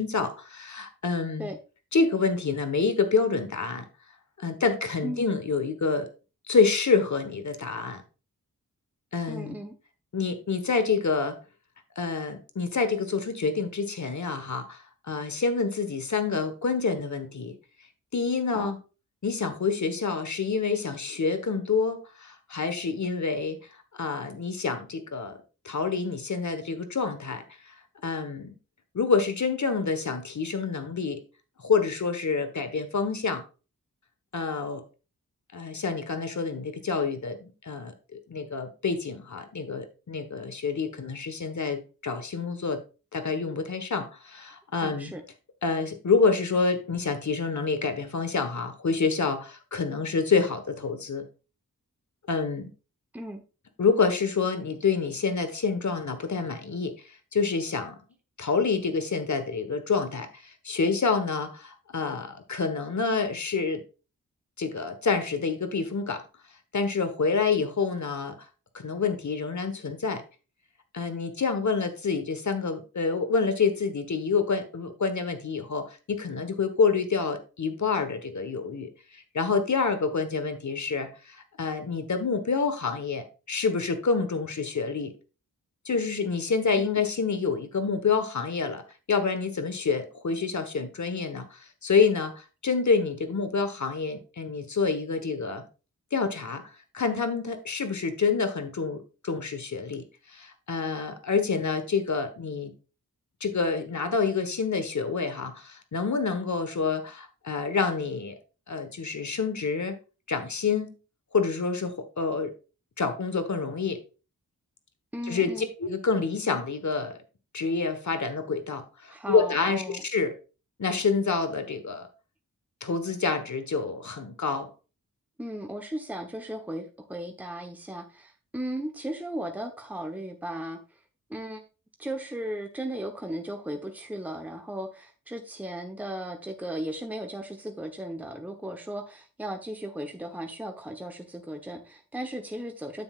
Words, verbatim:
造。嗯，对。这个问题呢，没一个标准答案，呃，但肯嗯。定有一个最适合你的答案。嗯，嗯嗯。你你在这个呃，你在这个做出决定之前呀哈，呃，先问自己三个关键的问题。第一好。呢，你想回学校是因为想学更多，还是因为，啊，你想这个逃离你现在的这个状态？嗯，如果是真正地想提升能力，或者说是改变方向，呃，呃，像你刚才说的你那个教育的，呃，那个背景哈，那个那个学历可能是现在找新工作大概用不太上。嗯，嗯，是。呃，如果是说你想提升能力改变方向哈，回学校可能是最好的投资。嗯。嗯。如果是说你对你现在的现状呢，不太满意，就是想逃离这个现在的这个状态，学校呢，呃，可能呢，是这个暂时的一个避风港，但是回来以后呢，可能问题仍然存在。呃，你这样问了自己这三个呃，问了这自己这一个关关键问题以后，你可能就会过滤掉一半儿的这个犹豫。然后第二个关键问题是，呃，你的目标行业是不是更重视学历？就是是你现在应该心里有一个目标行业了，要不然你怎么选回学校选专业呢？所以呢，针对你这个目标行业，哎，你做一个这个调查，看他们他是不是真的很重重视学历。呃，而且呢，这个你这个拿到一个新的学位哈，能不能够说，呃，让你，呃，就是升职涨薪，或者说是或呃，找工作更容易。就是进嗯嗯。入一个更理想的一个职业发展的轨道。如果好，答案是哦。是，那深造的这个投资价值就很高。嗯，我是想就是回回答一下。嗯，其实我的考虑吧，嗯，就是真的有可能就回不去了，然后之前的这个也是没有教师资格证的，如果说要继续回去的话，需要考教师资格证。但是其实走这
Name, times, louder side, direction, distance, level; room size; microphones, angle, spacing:
voice 1, 0.0-1.5 1.9-3.8 4.4-6.1 6.5-8.0 9.1-9.6 10.1-11.4 11.9-17.6 18.1-18.8 19.2-23.6 24.0-25.4 25.6-27.7 28.0-28.5 28.9-31.2 31.6-33.4 34.3-34.8 35.5-42.8 43.1-45.1 45.6-51.3 52.3-52.7 53.8-57.0 57.3-58.0 58.4-63.8 64.6-66.2 66.7-68.4 68.7-70.2 70.9-85.1 85.8-88.8 89.1-95.6 96.1-96.6 96.9-102.7 103.4-108.3 108.7-109.9 110.3-110.9 111.3-112.5 113.0-114.0 115.3-115.5 115.8-117.2 117.5-120.3 120.8-122.1 122.8-124.7, left 4 dB, 55° left, 1.4 m, -27 dB
voice 2, 5.0-5.3 9.3-9.7 18.5-18.7 44.8-45.2 53.1-53.4 86.7-87.0 115.1-115.7 119.1-120.0 125.4-130.8 131.3-131.6 132.0-143.0, right 1 dB, 5° right, 1.0 m, -36 dB
9.7 x 7.1 x 2.4 m
cardioid pair, 65°, 34 cm